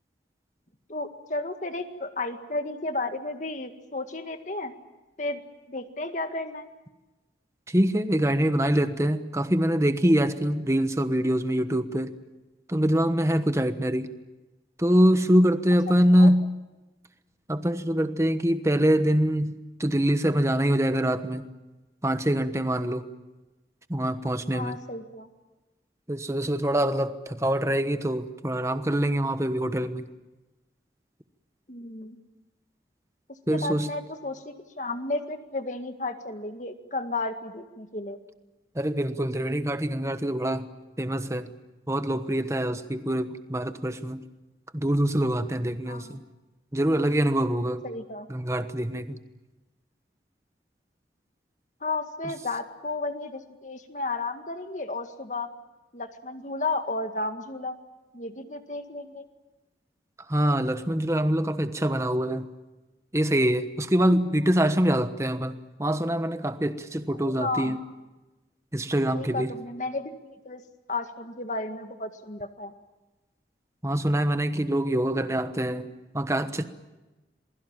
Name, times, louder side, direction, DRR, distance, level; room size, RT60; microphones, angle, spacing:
voice 1, 0.9-4.7 5.2-5.4 5.7-6.7 15.9-16.3 24.5-25.3 31.7-32.2 33.5-38.2 45.8-46.2 47.8-48.3 51.8-55.5 55.9-57.8 58.1-59.2 67.2-67.8 69.1-70.2 70.4-70.6 70.9-72.7, left 2 dB, 45° left, 7 dB, 1.9 m, -33 dB
voice 2, 7.7-12.1 12.7-14.1 14.8-16.4 17.5-21.5 22.0-23.1 23.9-24.8 26.1-30.1 33.5-33.9 38.7-40.7 41.0-41.5 41.9-44.2 44.7-46.2 46.7-47.8 48.3-49.2 60.3-62.5 63.1-67.8 68.7-69.5 73.8-76.6, equal, 15° right, 10 dB, 1.2 m, -24 dB
27.5 x 21.5 x 7.4 m, 1.1 s
head